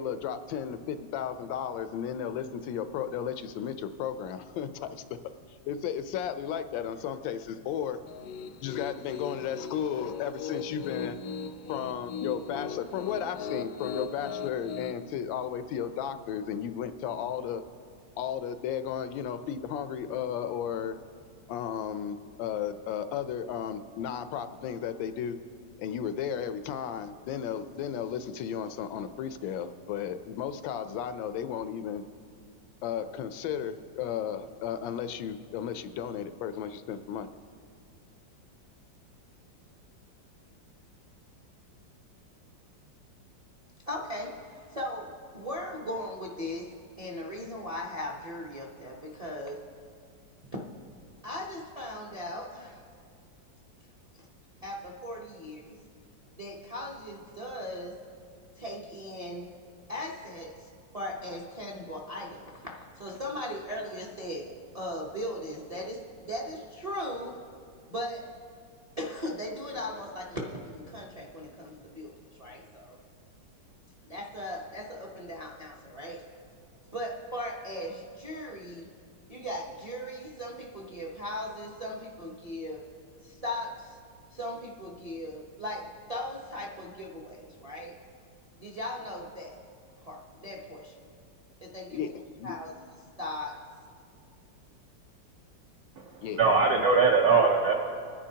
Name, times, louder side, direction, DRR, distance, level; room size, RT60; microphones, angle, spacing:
voice 1, 0.0-5.3 5.7-8.0 8.6-11.2 11.7-17.6 18.2-21.0 21.5-25.4 25.8-32.0 32.8-37.3 91.9-92.5 96.2-96.5, left 8 dB, 85° left, 10 dB, 1.3 m, -34 dB
Piano, 8.1-14.9, left 6 dB, 70° left, 1.0 m, -38 dB
voice 2, 43.9-46.7 47.0-49.6 50.5-50.6 51.2-52.8 54.6-55.8 56.4-57.9 58.6-59.5 59.9-67.4 67.9-68.3 69.0-73.0 74.0-76.2 76.9-78.9 79.3-82.8 83.2-84.0 84.3-87.9 88.6-89.6 90.0-90.9 91.6-92.1 92.4-92.7 93.2-93.5, left 1 dB, 30° right, -2 dB, 0.7 m, -38 dB
voice 3, 96.4-97.7, right 4 dB, 60° right, -1 dB, 1.3 m, -21 dB
22.0 x 9.9 x 2.8 m, 2.2 s
omnidirectional pair, 2.0 m